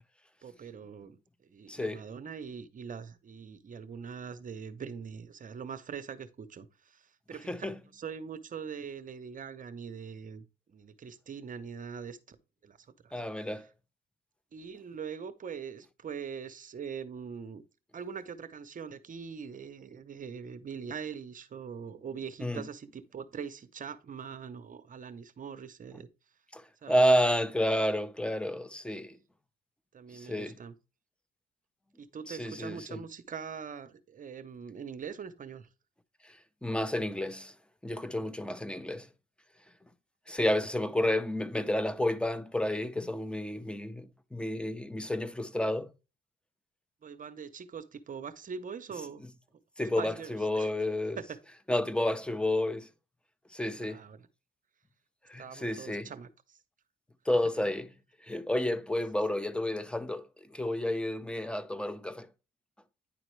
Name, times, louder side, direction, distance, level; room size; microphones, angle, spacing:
voice 1, 0.4-7.7 7.9-12.4 12.6-13.5 14.5-17.6 17.9-26.1 26.8-27.0 29.9-30.7 32.0-35.7 47.0-49.2 49.8-50.7 53.8-54.3 55.4-56.6, right 6 dB, 40° right, 0.7 m, -42 dB
voice 2, 1.7-2.0 7.5-7.8 13.1-13.7 22.4-22.7 26.5-29.2 30.1-30.6 32.3-33.0 36.2-37.5 37.8-39.1 40.3-45.9 49.8-51.2 51.7-52.9 53.5-54.0 55.3-56.1 57.3-57.9 58.2-62.3, left 1 dB, 5° left, 0.6 m, -30 dB
9.8 x 4.2 x 3.1 m
cardioid pair, 90°, 20 cm